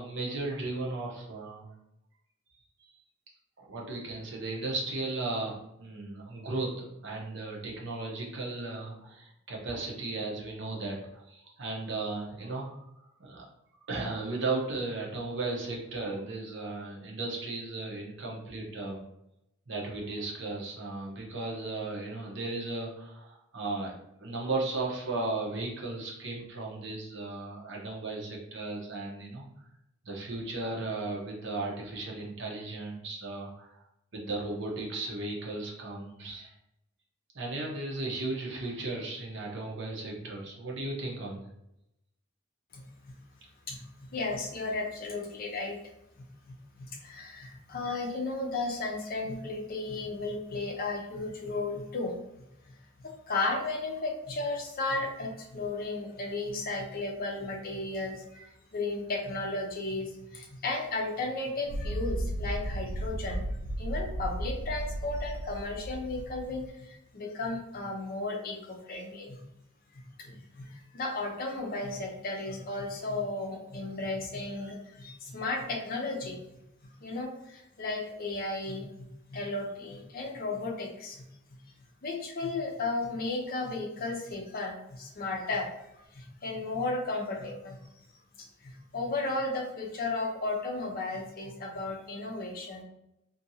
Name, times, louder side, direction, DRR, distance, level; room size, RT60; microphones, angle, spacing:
voice 1, 0.0-1.7 2.8-2.9 3.6-12.9 13.2-13.4 13.9-19.0 19.7-23.9 24.2-29.5 30.0-33.8 34.1-36.5 37.3-41.5, right 2 dB, 60° right, -2 dB, 0.8 m, -35 dB
voice 2, 43.7-45.8 46.9-52.2 53.0-63.5 63.8-69.4 70.2-76.4 77.0-79.0 79.3-81.2 82.0-87.9 88.4-92.8, left 2 dB, 45° left, 1 dB, 0.6 m, -34 dB
sound 1, 61.7-66.7, right 1 dB, 85° right, 0.4 m, -34 dB
2.6 x 2.6 x 2.7 m, 0.84 s
head